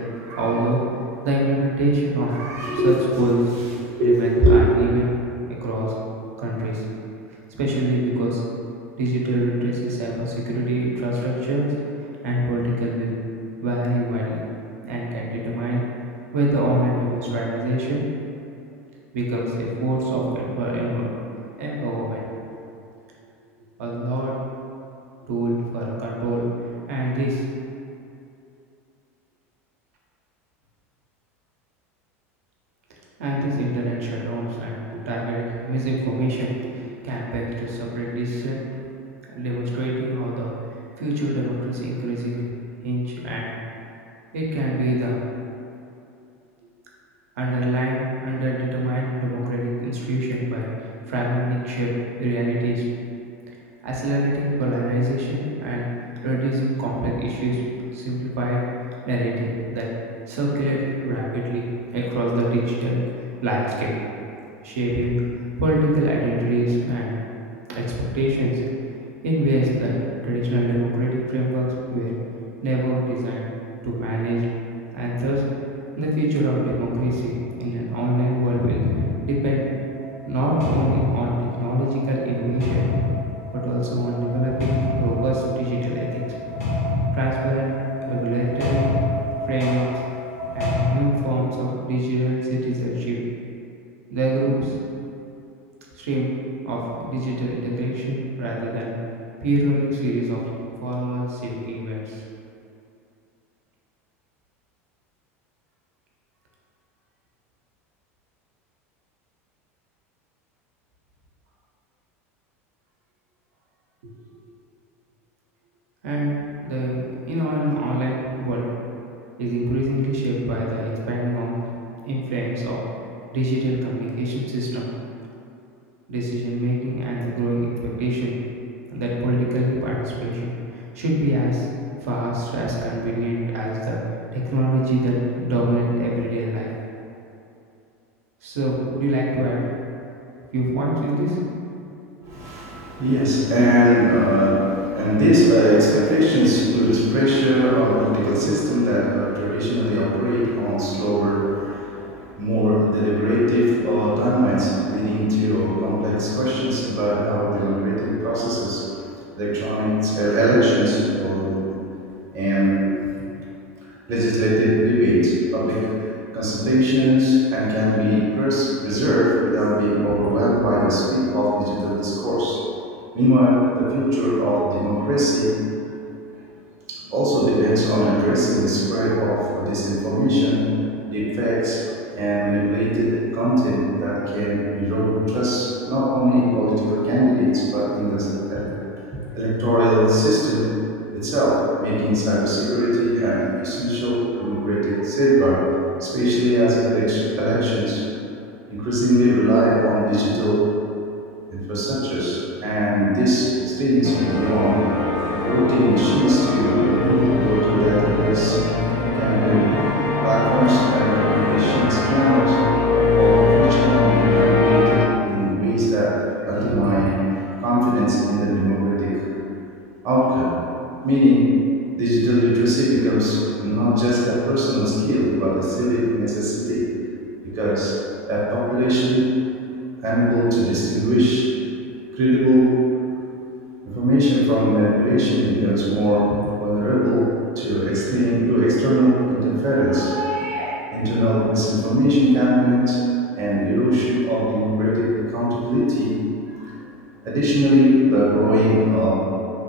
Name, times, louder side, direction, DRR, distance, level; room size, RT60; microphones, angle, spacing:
voice 1, 0.4-0.8 1.2-2.3 2.7-3.4 4.0-5.1 5.6-5.9 6.4-6.8 7.5-8.4 9.0-11.7 12.0-13.2 13.6-14.4 14.9-15.8 16.3-18.1 19.1-21.0 21.6-22.6 23.8-24.4 25.3-26.5 26.9-27.5 33.2-38.6 39.3-40.5 41.0-42.5 42.8-43.5 44.3-45.2 47.4-51.9 52.2-52.8 53.8-55.9 56.2-57.6 57.9-58.6 59.1-59.9 60.3-63.0 63.4-63.9 64.6-67.2 67.7-67.8 68.1-68.6 69.2-69.9 70.2-72.1 72.6-73.5 73.8-74.5 74.9-75.4 76.0-78.8 79.2-79.7 80.2-82.9 83.5-86.2 87.1-87.7 88.0-88.9 89.4-89.9 90.5-93.2 94.1-94.8 95.9-96.3 96.6-98.9 99.4-100.4 100.8-102.2 114.0-114.4 116.0-118.7 119.4-121.5 122.0-122.8 123.3-124.9 126.1-128.4 128.9-131.7 132.0-136.7 138.4-139.6 140.5-141.4 142.2-142.3, right 1 dB, 80° right, -3 dB, 0.6 m, -24 dB
voice 2, 2.3-3.3 3.6-4.5 142.2-158.9 159.4-161.7 162.1-163.3 164.1-172.7 173.1-175.5 176.9-180.7 181.1-188.8 189.1-190.7 191.1-195.6 196.0-198.1 198.7-200.7 201.5-204.8 205.3-208.6 209.1-209.8 210.2-212.6 213.1-219.2 220.0-220.5 221.0-221.5 221.9-226.9 227.4-229.3 230.0-231.6 232.1-232.8 233.9-243.1 243.3-246.1 246.6-246.7 247.2-249.1, equal, 45° right, -6 dB, 0.7 m, -20 dB
sound 1, 77.0-77.4 78.4-90.9, left 2 dB, 90° left, 0.7 m, -27 dB
sound 2, 204.0-215.1, left 3 dB, 50° left, 0.4 m, -21 dB
2.9 x 2.1 x 2.9 m, 2.6 s
hypercardioid pair, 85°, 8 cm